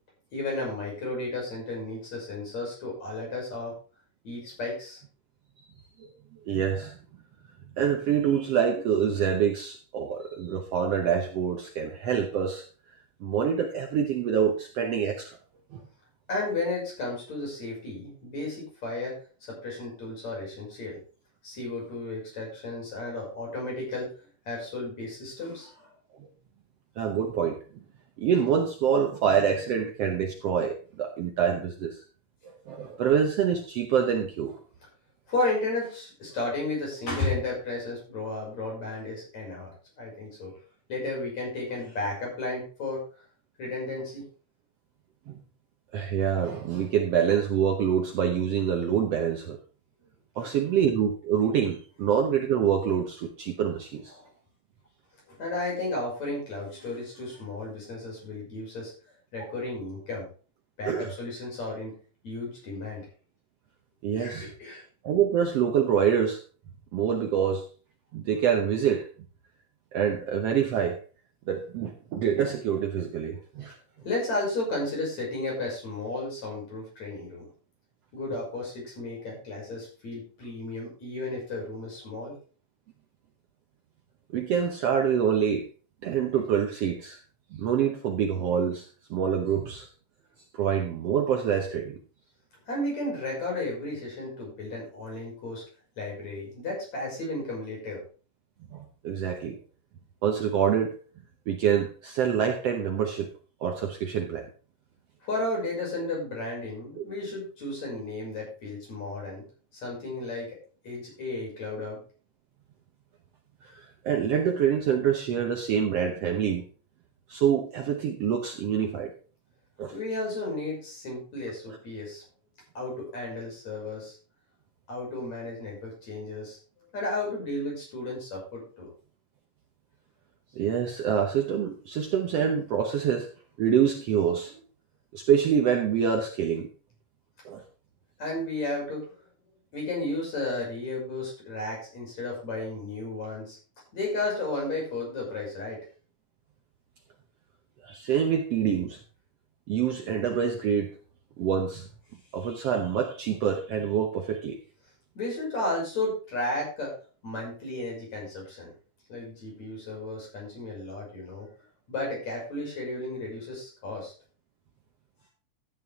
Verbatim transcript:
Even a micro data center needs a sensors to alert us of heat spikes. Yes, and free tools like uh, Zabbix or Grafana dashboards can help us monitor everything without spending extra. And when it comes to the safety, basic fire suppression tools are essential. C O two extractions and automatical aerosol based systems. Yeah, good point. Even one small fire accident can destroy the entire business. Prevention is cheaper than cure. For internet, starting with a single enterprises bro- uh, broadband is enough. I think so. Later, we can take a backup line for redundancy. Yeah, we can balance workloads by using a load balancer or simply route, routing non-critical workloads to cheaper machines. And I think offering cloud storage to small businesses will gives us recurring income. Backup solutions are in huge demand. Yes, I would trust local providers more because they can visit and verify the data security physically. Let's also consider setting up a small soundproof training room. Good acoustics make a classes feel premium even if the room is small. We can start with only ten to twelve seats. No need for big halls, smaller groups, provide more personalized training. And we can record every session to build an online course library. That's passive income later. Exactly. Once recorded, we can sell lifetime membership or subscription plan. For our data center branding, we should choose a name that feels modern, something like Edge A I Cloud Hub. And let the training center share the same brand family so everything looks unified. We also need simple S O Ps, how to handle servers, how to manage network changes, and how to deal with student support too. Yes, uh, system systems and processes reduce chaos, especially when we are scaling. And we have to we can use uh, reused racks instead of buying new ones. They cost one by fourth the price, right? Same with P D Us. Use enterprise grade ones. Offers are much cheaper and work perfectly. We should also track uh, monthly energy consumption. Like G P U servers consume a lot, you know, but carefully scheduling reduces cost.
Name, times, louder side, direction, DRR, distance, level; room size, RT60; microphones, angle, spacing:
voice 1, 0.3-3.7 4.2-5.0 16.3-19.2 19.5-21.0 21.4-24.1 24.5-25.9 35.3-39.7 40.0-40.5 40.9-43.0 43.6-44.3 50.4-50.6 54.1-54.3 55.3-58.9 59.3-60.3 60.8-61.9 62.2-63.0 64.1-64.8 74.0-77.5 78.1-82.4 92.7-95.6 96.0-98.0 105.2-109.4 109.7-110.5 110.8-112.0 119.9-122.2 122.8-124.2 124.9-126.6 126.9-128.9 138.2-139.2 139.7-143.6 143.9-145.8 155.2-156.9 157.2-158.7 159.1-161.5 161.9-164.1, left 2 dB, 55° left, -2 dB, 7.2 m, -33 dB
voice 2, 6.5-7.0 7.8-12.7 13.2-15.4 15.7-15.8 27.0-27.6 28.2-32.0 32.4-34.6 45.3-45.4 45.9-49.6 50.4-54.1 60.9-61.1 64.0-64.5 65.0-66.4 66.9-67.7 68.1-69.1 69.9-71.0 71.5-73.8 84.3-85.6 86.0-87.2 87.5-89.9 90.5-92.0 98.7-99.6 100.2-101.0 101.5-103.3 103.6-104.5 107.0-107.1 113.6-116.6 117.3-119.1 119.8-119.9 121.7-121.8 130.5-133.3 133.6-134.6 135.1-136.7 137.4-137.6 147.8-149.0 149.7-150.9 151.4-151.9 152.3-154.6, right 8 dB, 65° right, 4 dB, 1.6 m, -26 dB
12.0 x 9.4 x 3.6 m, 0.38 s
omnidirectional pair, 3.7 m